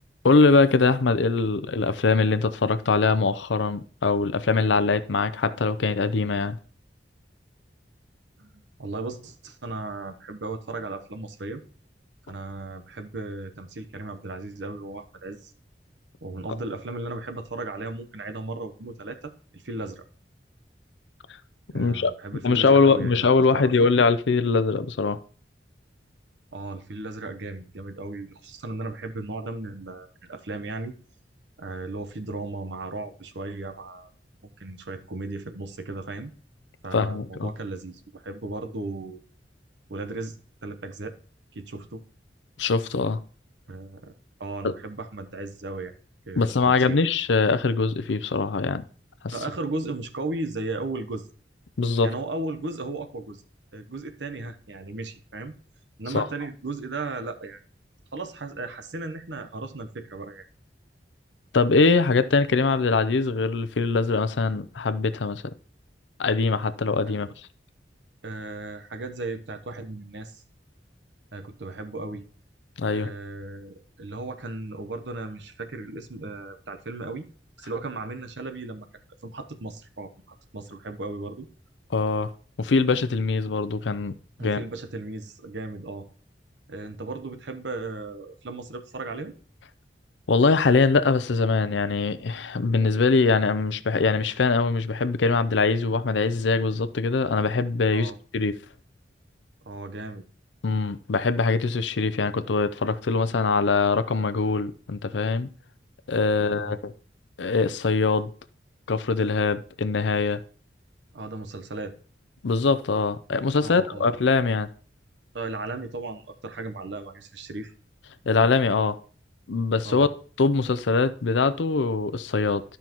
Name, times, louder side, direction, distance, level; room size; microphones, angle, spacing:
voice 1, 0.2-6.6 21.7-22.1 22.4-25.2 36.9-37.5 42.6-43.2 44.6-44.7 46.4-48.8 49.2-49.3 51.8-52.1 56.1-56.3 61.5-65.4 66.2-67.3 72.8-73.1 81.9-82.3 82.6-84.1 84.4-84.6 90.3-98.5 100.6-105.5 106.1-106.9 107.4-108.3 108.9-110.4 112.4-114.7 118.3-119.0 119.5-120.1 120.4-122.6, left 4 dB, 85° left, 0.6 m, -22 dB
voice 2, 8.8-11.6 12.3-15.5 16.2-20.0 21.7-23.9 26.5-30.9 31.6-34.1 34.6-36.3 36.8-39.2 39.9-40.4 40.6-41.1 41.5-42.0 43.7-44.1 44.4-45.9 46.3-47.0 49.3-51.3 52.0-53.4 53.7-55.5 56.0-57.6 58.1-60.5 67.0-67.2 68.2-70.4 71.3-72.2 72.9-77.3 77.6-78.9 79.2-80.1 80.5-81.5 84.4-86.1 86.7-89.3 97.9-98.2 99.7-100.2 106.3-106.8 111.1-112.0 113.6-114.1 115.3-117.7 119.8-120.1, right 2 dB, 75° right, 0.9 m, -36 dB
12.5 x 5.6 x 3.0 m
head